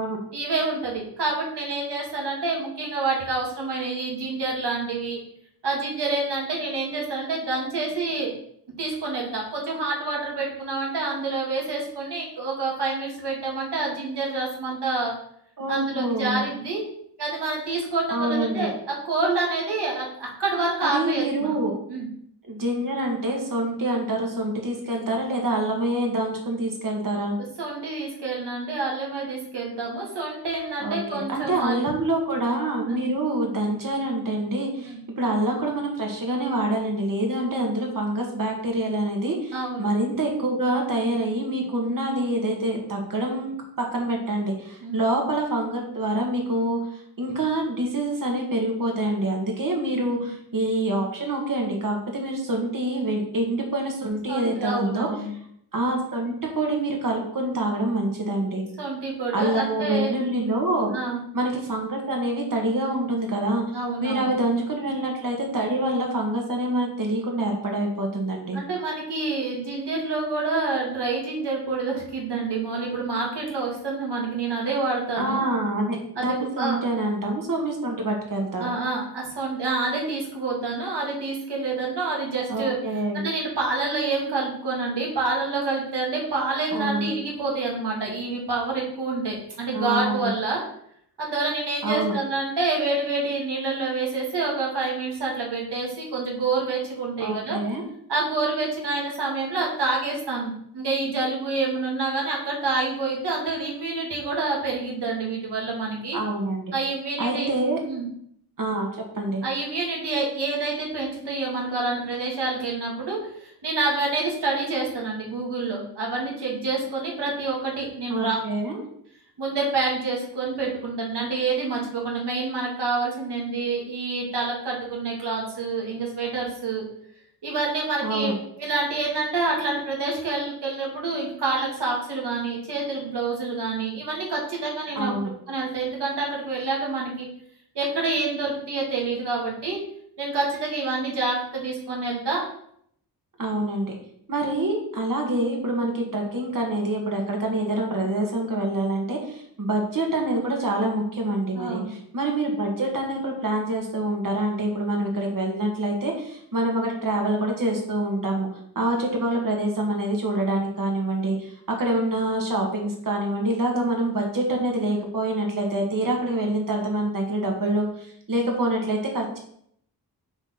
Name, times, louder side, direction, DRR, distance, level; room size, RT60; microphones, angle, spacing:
voice 1, 0.3-5.2 5.6-8.3 8.8-15.1 15.7-16.8 17.2-18.7 19.0-21.5 21.9-22.1 27.6-31.8 32.9-33.0 34.8-35.0 39.5-39.9 44.8-45.0 50.1-50.3 54.3-55.3 58.8-60.1 60.9-61.2 63.7-64.3 68.5-75.4 76.2-76.8 78.6-82.8 83.1-90.6 91.2-97.6 98.1-106.2 106.7-107.5 107.8-108.1 109.4-118.4 119.4-126.8 127.4-128.3 128.6-135.1 135.5-137.3 137.7-139.8 140.2-142.4 151.5-151.9, right 3 dB, 80° right, -2 dB, 2.6 m, -27 dB
voice 2, 15.6-16.4 18.1-18.7 20.8-21.7 22.5-27.4 30.8-43.5 43.8-55.1 55.7-58.6 59.3-60.9 61.3-63.6 64.0-68.6 75.2-78.7 82.5-83.3 86.7-87.1 89.7-90.3 91.8-92.1 97.2-97.8 106.1-106.7 107.2-107.8 108.6-109.4 118.1-118.8 128.0-128.3 135.0-135.3 143.4-143.9 144.3-158.5 158.8-169.4, right 1 dB, 50° right, 1 dB, 2.2 m, -26 dB
6.9 x 4.3 x 6.0 m, 0.68 s
wide cardioid pair, 95°, 40 cm